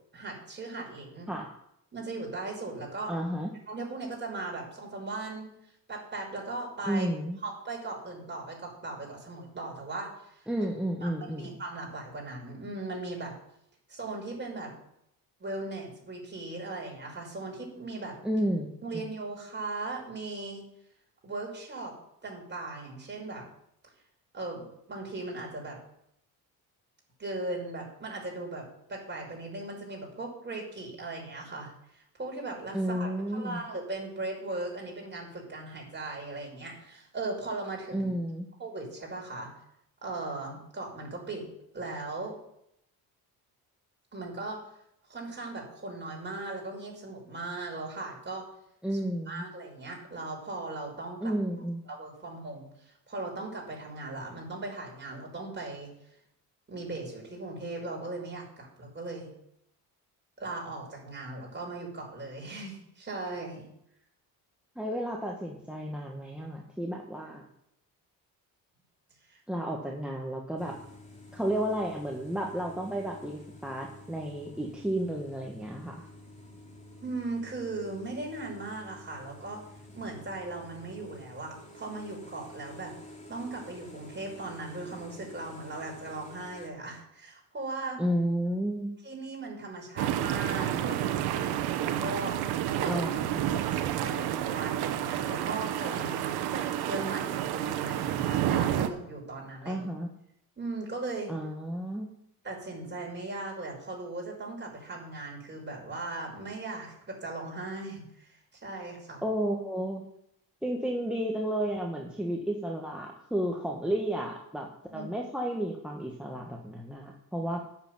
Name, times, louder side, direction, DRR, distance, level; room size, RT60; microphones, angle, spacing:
voice 1, 0.1-1.3 1.9-3.1 3.7-5.5 5.9-7.1 7.4-10.5 11.0-13.3 13.9-14.8 15.4-18.2 18.8-20.6 21.2-21.9 22.2-23.5 24.3-25.8 27.2-38.0 38.6-39.5 40.0-41.5 41.7-42.4 44.1-44.6 45.1-48.5 48.9-49.0 49.3-51.3 51.9-55.9 56.7-59.3 60.4-63.6 69.3-69.4 77.0-79.6 79.9-82.9 83.3-88.0 89.0-93.1 93.6-99.8 100.6-101.3 102.4-109.2 114.9-115.1, right 2 dB, 30° right, -1 dB, 6.0 m, -38 dB
voice 2, 3.1-3.5 6.9-7.4 10.5-11.5 18.2-19.1 32.7-33.6 37.9-38.5 48.8-49.5 51.2-51.8 64.8-67.5 69.5-70.8 71.3-76.0 88.0-88.9 92.9-93.6 99.7-100.1 101.3-102.1 109.2-110.0 110.6-117.6, right 1 dB, 5° right, -1 dB, 1.7 m, -32 dB
sound 1, 70.6-86.7, left 1 dB, 20° left, 3.0 m, -50 dB
sound 2, 90.0-98.9, right 11 dB, 90° right, 1.0 m, -30 dB
10.0 x 7.3 x 9.5 m, 0.77 s
cardioid pair, 95°, 38 cm